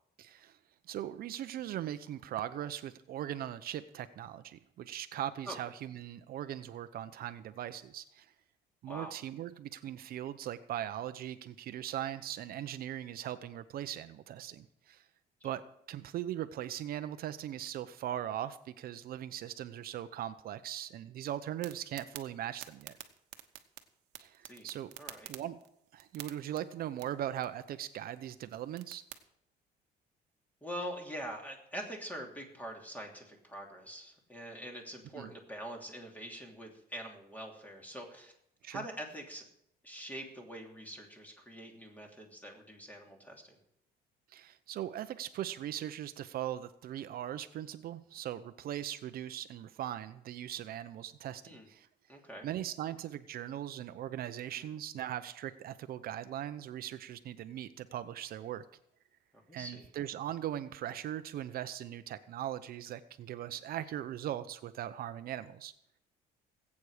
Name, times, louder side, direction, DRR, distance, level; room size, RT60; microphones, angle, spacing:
voice 1, 0.2-0.6 0.9-8.3 8.8-15.0 15.4-15.6 15.9-23.0 24.2-24.9 25.3-25.6 25.9-29.0 35.1-35.3 38.6-38.8 44.3-51.4 51.7-51.9 52.4-58.6 59.5-65.7, right 11 dB, 60° right, 11 dB, 0.7 m, -39 dB
sound 1, 21.6-29.2, right 13 dB, 90° right, 1.1 m, -52 dB
voice 2, 25.0-25.3 30.6-38.3 38.7-39.4 39.8-43.6 51.4-51.7 52.1-52.5 54.6-54.7 59.5-59.9, equal, 10° left, 1 dB, 2.9 m, -44 dB
19.5 x 8.4 x 4.9 m, 0.76 s
cardioid pair, 110°, 17 cm